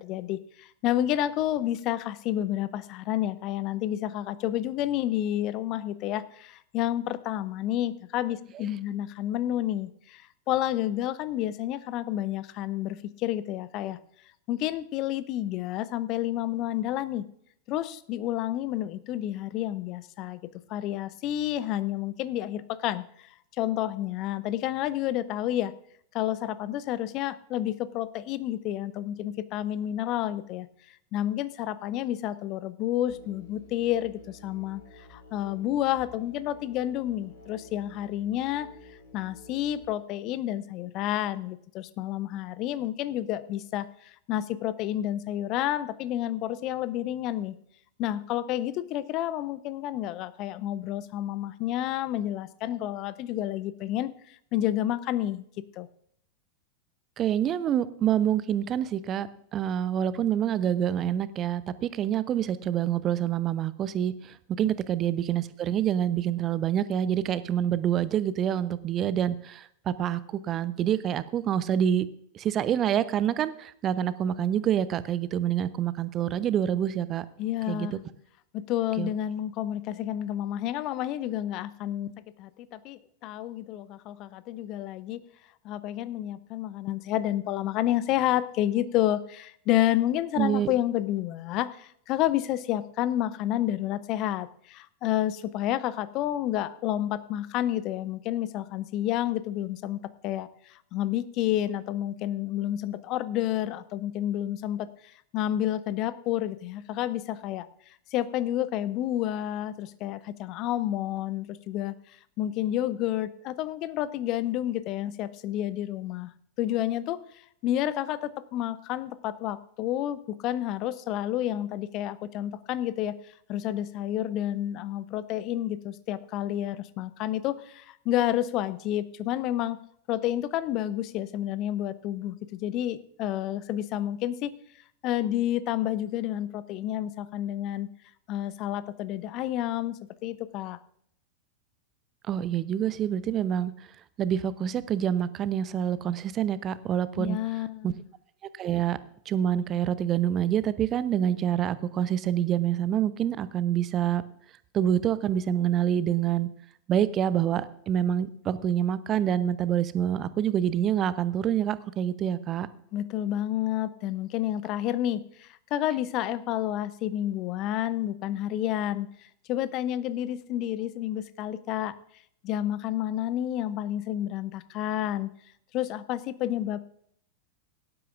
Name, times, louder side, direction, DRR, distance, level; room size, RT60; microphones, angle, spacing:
voice 1, 0.0-14.0 14.5-17.3 17.7-20.4 20.7-23.3 23.6-25.7 26.1-30.7 31.1-38.7 39.1-47.6 48.0-55.5 55.8-55.9 77.4-78.0 78.5-82.1 82.4-85.2 85.6-104.9 105.3-107.7 108.1-111.9 112.4-116.3 116.6-117.2 117.6-123.1 123.5-129.8 130.1-134.5 135.0-137.9 138.3-140.8 147.2-148.0 162.9-169.1 169.5-171.9 172.4-175.3 175.7-176.9, left 12 dB, 40° left, 16 dB, 0.7 m, -30 dB
Musical instrument, 33.1-39.8, left 2 dB, 60° left, 3.1 m, -52 dB
voice 2, 57.2-72.1 72.3-77.2 77.7-78.0 79.0-79.1 90.4-90.7 142.3-143.7 144.2-147.4 147.8-147.9 148.6-149.0 149.3-154.2 154.7-156.5 156.9-162.7, right 10 dB, 30° right, 16 dB, 0.7 m, -27 dB
17.5 x 12.0 x 2.5 m, 0.67 s
figure-of-eight pair, 90°, 0 cm